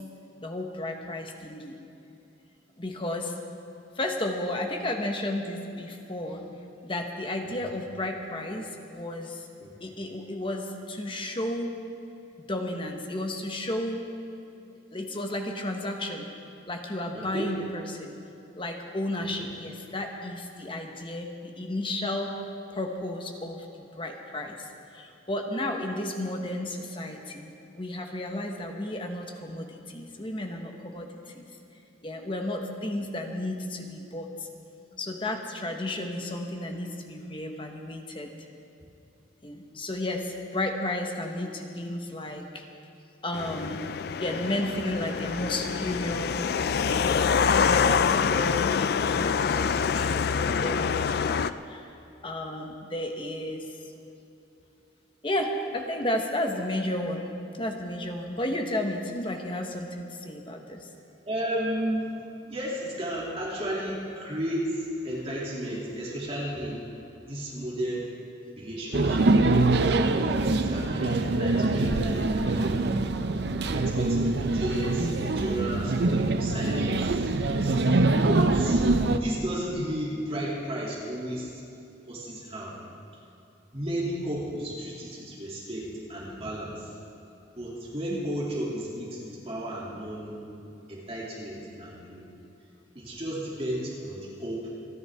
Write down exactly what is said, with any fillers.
the whole bride price thingy. Because, first of all, I think I mentioned this before, that the idea of bride price was, it, it, it was to show dominance. It was to show, it was like a transaction, like you are buying a person, like ownership. Yes, that is the idea, the initial purpose of the bride price. But now in this modern society, we have realized that we are not commodities. Women are not commodities. Yeah, we're not things that need to be bought. So that tradition is something that needs to be reevaluated. Yeah. So yes, bride price can lead to things like, um, yeah, men feeling like they're more superior. Um, there is, yeah, I think that's that's the major one. That's the major one. But you tell me, it seems like you have something to say about this. Um, yes, it can actually create entitlement, especially in this modern relationship. This doesn't mean bride price always causes harm. Many couples treat it with respect and balance, but when culture is mixed with power and money, entitlement can grow. It just depends on the couple.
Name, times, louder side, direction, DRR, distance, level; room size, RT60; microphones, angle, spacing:
voice 1, 0.4-1.8 2.8-3.3 3.9-6.4 6.8-9.5 9.8-11.7 12.4-14.0 14.9-16.3 16.7-18.2 18.5-22.4 22.7-24.7 24.9-31.5 32.0-34.5 35.0-38.3 39.4-42.6 43.2-43.9 44.2-46.4 46.7-50.2 50.5-52.0 52.2-53.7 55.2-57.3 57.6-60.9 88.1-88.2, left 1 dB, 25° left, 3 dB, 1.1 m, -33 dB
voice 2, 17.1-17.5 19.2-19.5 61.3-62.1 62.5-66.8 67.2-68.1 68.6-69.2 70.3-73.1 73.7-77.8 78.2-78.9 79.2-81.5 82.1-82.8 83.7-86.8 87.6-90.4 90.9-92.3 92.9-94.7, right 1 dB, 30° right, -6 dB, 2.7 m, -33 dB
hastings traffic, 43.3-51.5, left 6 dB, 55° left, 0.3 m, -26 dB
sound 1, 68.9-79.2, right 2 dB, 60° right, 0.6 m, -24 dB
27.5 x 10.5 x 3.6 m, 2.8 s
head